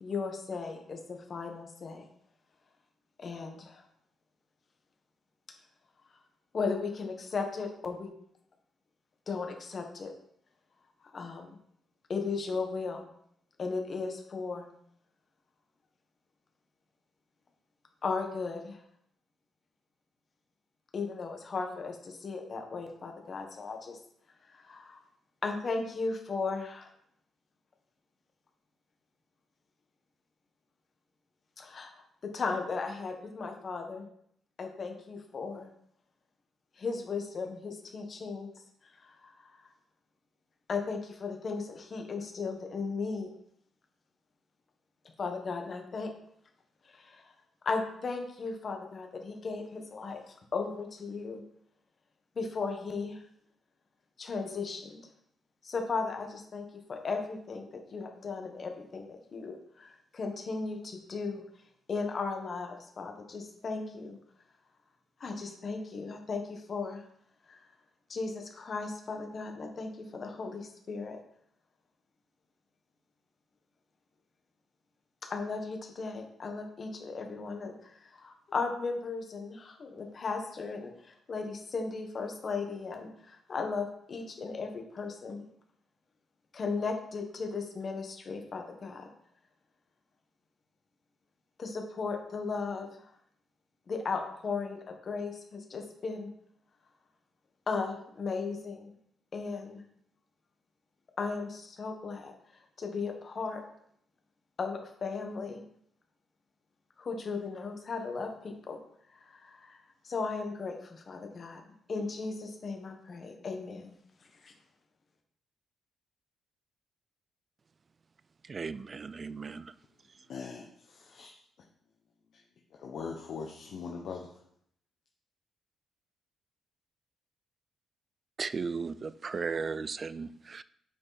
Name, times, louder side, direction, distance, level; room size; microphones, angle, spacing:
voice 1, 0.0-2.1 3.2-3.8 6.5-8.1 9.3-10.1 11.1-11.6 12.1-13.1 13.6-14.7 18.0-18.8 20.9-24.0 24.5-25.0 25.4-26.9 31.6-34.1 34.6-35.7 36.8-38.5 38.8-39.6 40.7-43.3 45.2-46.1 46.8-47.3 47.6-51.4 52.3-53.2 54.2-55.1 55.6-61.4 61.9-64.2 65.2-67.0 67.5-67.6 68.1-71.2 75.3-85.4 86.5-89.1 91.6-93.1 93.9-96.3 97.7-98.9 99.3-99.8 101.2-102.3 102.8-103.6 104.6-105.6 107.0-108.8 109.1-109.8 110.0-111.6 111.9-113.9 114.4-114.5, left 4 dB, 40° left, 1.3 m, -36 dB
voice 2, 118.5-119.7 128.4-130.6, right 5 dB, 30° right, 0.3 m, -36 dB
voice 3, 120.3-121.3 122.8-124.3, left 5 dB, 60° left, 1.0 m, -41 dB
8.5 x 5.0 x 4.2 m
cardioid pair, 145°, 0 cm